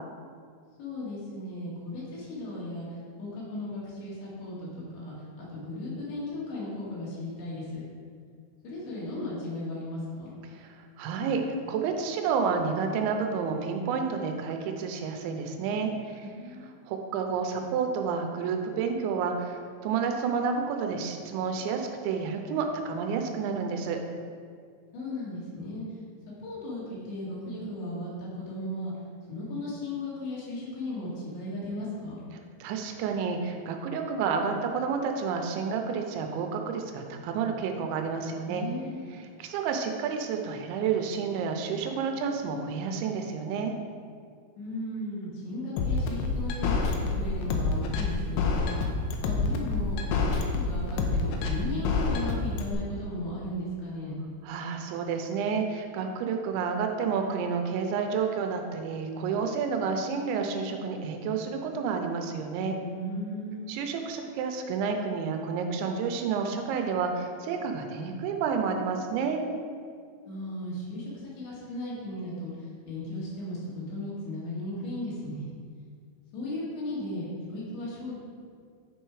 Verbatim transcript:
そうですね。個別指導や放課後の学習サポートとか、あとグループ勉強会の効果が知りたいです。それぞれどんな違いがありますか？はい。個別指導は苦手な部分をピンポイントで解決しやすいですね。うーん。放課後サポートはグループ勉強は友達と学ぶことで質問しやすくてやる気も高まりやすくなるんです。そうなんですね。サポートを受けて学力が上がった子どもは、その後の進学や就職にも違いが出ますか？確かに学力が上がった子どもたちは進学率や合格率が高まる傾向がありますよね。へえ。基礎がしっかりすると得られる進路や就職のチャンスも増えやすいんですよね。うーん、進学や就職のチャンスが増えるのは大きいですね。あ、でも、学力が上がっても人間よりうまくいかないこともあるんですかね。ああ、そうですね。学力が上がっても国の経済状況だったり、雇用制度が進路や就職に影響することがありますよね。うーん。就職先が少ない国やコネクション重視の社会では成果が出にくい場合もありますね。ああ、就職先が少ない国だと勉強しても仕事につながりにくいんですね。そういう国で教育は将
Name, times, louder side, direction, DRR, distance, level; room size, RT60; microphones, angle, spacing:
voice 1, 0.8-2.9 3.2-7.8 8.6-10.3 16.2-16.8 24.9-25.8 26.4-28.9 29.3-32.2 38.5-39.3 44.6-48.5 49.2-54.2 62.8-63.8 70.2-71.1 71.4-72.5 72.9-75.5 76.3-78.2, left 1 dB, 70° left, -7 dB, 4.1 m, -36 dB
voice 2, 10.5-11.4 11.7-16.2 16.9-24.0 32.6-38.7 39.2-43.7 54.4-62.7 63.7-69.5, right 5 dB, 80° right, 4 dB, 2.9 m, -30 dB
sound 1, 45.8-52.7, left 4 dB, 85° left, 2.9 m, -27 dB
10.0 x 4.5 x 4.8 m, 2.1 s
omnidirectional pair, 5.4 m